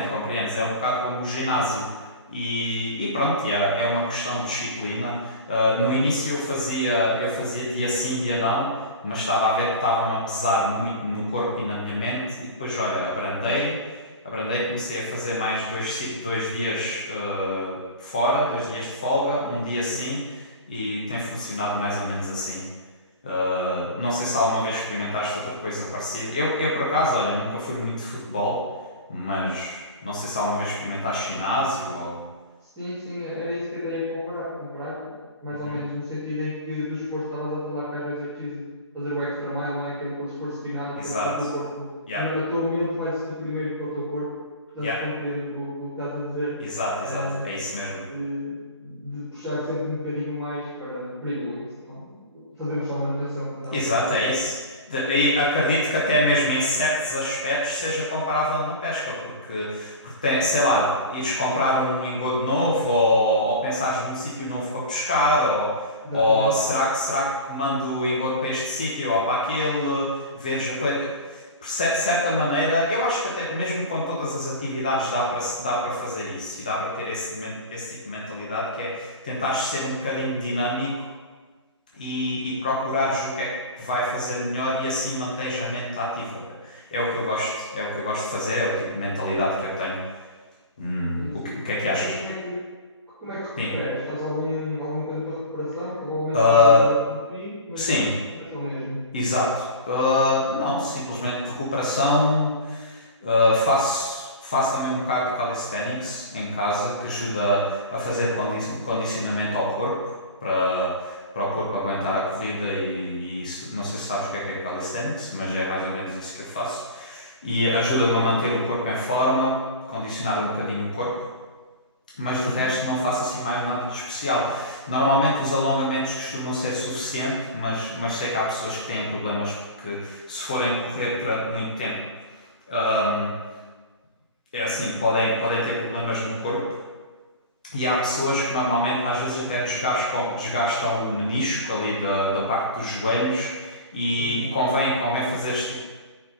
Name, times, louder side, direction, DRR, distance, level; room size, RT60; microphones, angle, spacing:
voice 1, 0.0-1.8 2.3-8.7 9.0-13.8 14.2-20.4 20.7-22.6 23.2-28.6 29.1-32.2 35.6-35.8 41.0-41.3 42.1-42.2 44.8-45.0 46.6-48.0 53.7-65.7 66.1-81.1 82.0-90.0 90.8-92.2 93.6-93.7 96.3-96.9 97.8-98.1 99.1-110.1 110.4-119.6 119.9-121.1 122.2-132.0 132.7-133.3 134.5-136.8 137.7-145.8, left 1 dB, 15° left, -6 dB, 0.9 m, -25 dB
voice 2, 32.8-38.7 38.9-41.9 42.1-44.3 44.7-46.6 47.0-47.5 48.1-54.1 66.0-66.5 91.1-92.6 93.2-97.9 98.3-99.1 122.4-122.7 144.2-144.5, left 1 dB, 5° right, -18 dB, 1.4 m, -30 dB
9.3 x 4.7 x 5.1 m, 1.4 s
figure-of-eight pair, 170°, 16 cm